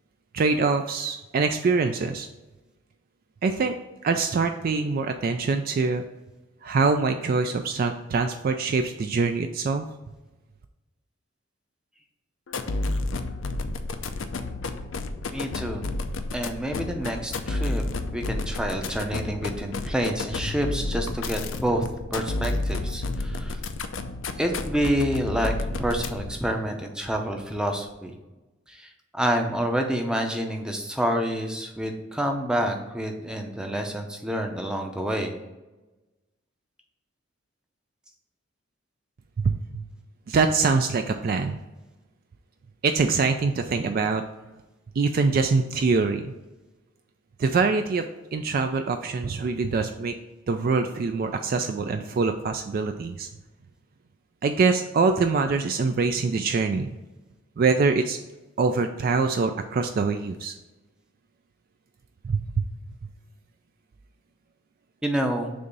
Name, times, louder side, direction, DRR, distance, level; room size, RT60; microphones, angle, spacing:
voice 1, 0.3-2.3 3.4-3.7 4.0-6.0 6.6-9.8 39.4-39.8 40.3-41.6 42.8-44.2 45.0-46.3 47.4-48.0 48.3-50.1 50.5-53.3 54.4-56.9 57.6-58.2 58.6-60.5 62.2-62.7, right 4 dB, 45° right, 6 dB, 0.3 m, -24 dB
sound 1, 12.5-26.4, left 2 dB, 75° left, 0.5 m, -31 dB
voice 2, 15.3-15.8 16.3-17.8 18.1-21.8 22.1-23.6 24.4-25.5 25.8-28.2 28.7-35.4 65.0-65.5, equal, 5° right, 3 dB, 0.6 m, -28 dB
6.8 x 2.6 x 5.3 m, 1.1 s
head